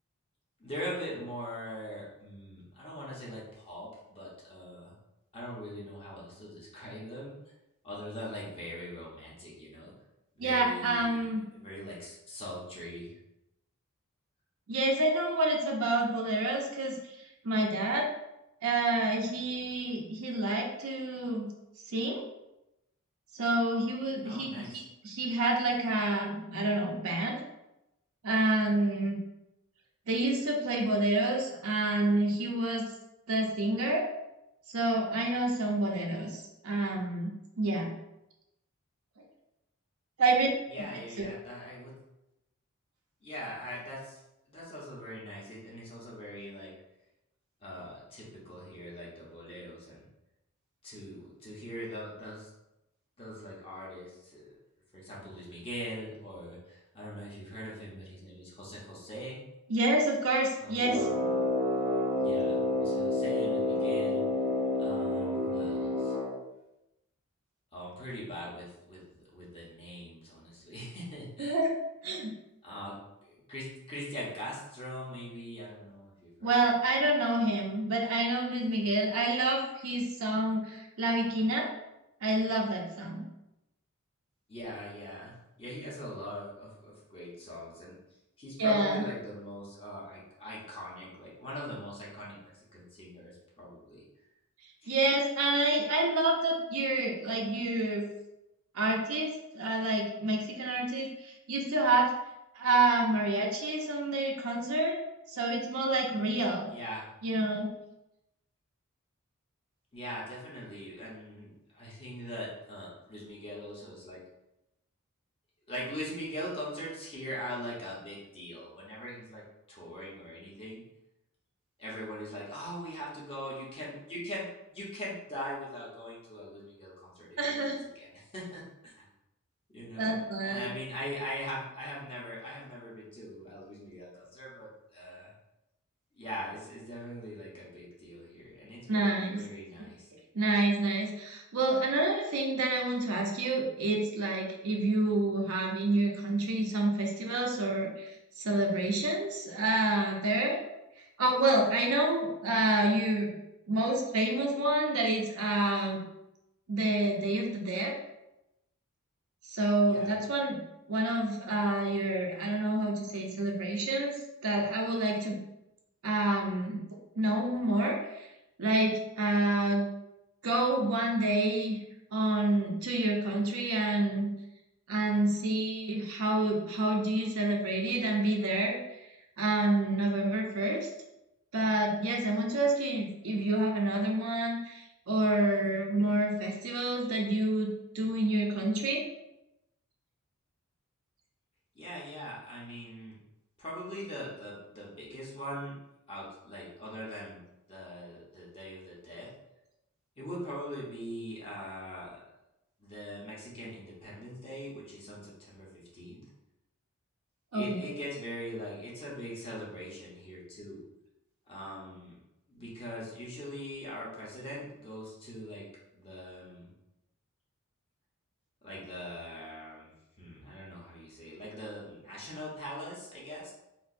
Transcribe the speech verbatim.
They're a bit more. Mm, I don't want to say like pop, but uh, I don't really know how else to describe them, other than like very romantic. You know, Yeah, very, um, very like s- sultry. yes, I know what it's about, boleros, because my dad, uh, he he liked to sing, so he was Oh, he he nice. he had like a, I don't know, band, and they used to play boleros, and he was the singer, so I know some boleros. Um, yeah, I really like Yeah, it yeah, too. yeah. That I would. Yeah, I that's that's also very nice. It and it's also very like uh typical here, like the boleros, and to to hear the those those like artists, uh, for example, Luis Miguel, or I don't know if you've heard of him, but his name is Jose Jose. Yes, of course. Yes. Um, yeah, Jose Jose, Luis Miguel. Um, who else? Oh, I'm pretty bad with with with the names, honestly. uh, Chris, Christian Castro, maybe. I don't know if you've heard of Well, him. I don't know him, but I know Luis Miguel. I love his song La Viquina. I love that song. Yeah, yeah, yeah. He has a lot of, of, of great songs, and he's probably Yeah. like the most uh I- iconic, like one of the most iconic Mexican singers, probably. Yes, and I I love that your like your artists, uh, like Mexican artists, used to have uh mariachis on their concert, so it's more like real, Yeah, you know. yeah, definitely, and I think that uh, Luis Miguel also is like like Luis Miguel concerts here are like a big deal. Whenever he's like touring or anything, everyone is like, "Oh, we have to go. You can, you can, you can't die without going to a Luis Miguel concert if he does again." you That's know, and I fun. mean, I, I have, I have never, I have never been to a Luis Miguel concert, but uh, yeah, it's it's definitely like a big deal here, and it's very, Nice. very nice. Nice, nice. Well, another thing that I want to ask you, it's like if you have in your country some festivals or celebrations uh there. Oh, well, I know uh your most famous one that is um the Day of the Dead. So Yeah, that's one one of uh your, I don't know how to say, celebrations that I would like to um know more. Like uh go one day on to your country and and see how how do you celebrate it and be there on November first. But yes, I want to ask you if, if you have another one or more festivals that you do in your country. yeah, yeah. I mean, probably the the the biggest one out, like other than the the Day of the Dead, it would probably be uh the Mexican Independence Day, which is on September fifteenth. It Okay. it gets very like it's a big celebration here too. Um because usually our president goes to like the um, like the um, hmm, I don't know how you say it, like the National Palace, I guess.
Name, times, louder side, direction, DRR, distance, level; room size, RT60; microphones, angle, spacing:
voice 1, 0.6-4.9 5.3-7.3 7.8-9.9 10.4-11.2 11.5-13.1 24.2-24.8 40.7-41.9 43.2-44.2 44.5-46.7 47.6-50.0 50.8-52.5 53.2-54.6 54.9-59.4 60.6-61.4 62.2-64.2 64.8-66.2 67.7-71.6 72.6-76.5 84.5-87.9 88.4-94.0 94.8-94.9 106.7-107.1 109.9-114.2 115.7-119.4 119.7-120.8 121.8-127.6 127.9-129.1 129.7-135.3 136.1-140.1 159.9-160.1 191.7-193.1 193.6-195.8 196.1-197.4 197.7-199.3 200.2-202.2 202.8-205.7 205.9-206.2 207.5-210.8 211.5-212.1 212.5-215.7 215.9-216.7 218.6-223.5, equal, 25° left, -5 dB, 0.9 m, -42 dB
voice 2, 10.4-11.4 14.7-16.9 17.4-18.1 18.6-21.5 21.9-22.2 23.3-27.4 28.2-29.2 30.1-32.9 33.3-34.0 34.7-37.9 40.2-40.5 40.7-40.8 41.2-41.3 59.7-61.1 71.4-71.7 72.0-72.3 76.4-81.7 82.2-83.2 88.6-89.1 94.9-98.0 98.7-102.1 102.6-105.0 105.3-106.7 107.2-107.7 127.4-127.8 130.0-130.7 138.9-139.5 140.3-148.1 148.4-150.6 151.2-153.3 153.7-156.0 156.7-157.9 159.4-160.6 160.9-164.1 164.4-165.4 166.0-166.8 167.2-168.0 168.6-169.9 170.4-171.8 172.1-174.3 174.9-178.8 179.4-180.9 181.5-187.7 187.9-189.0 207.5-207.7, right 2 dB, 85° right, 1 dB, 0.6 m, -28 dB
Brass instrument, 60.8-66.4, left 1 dB, 10° right, 0.6 m, -29 dB
4.4 x 2.0 x 2.6 m, 0.90 s
head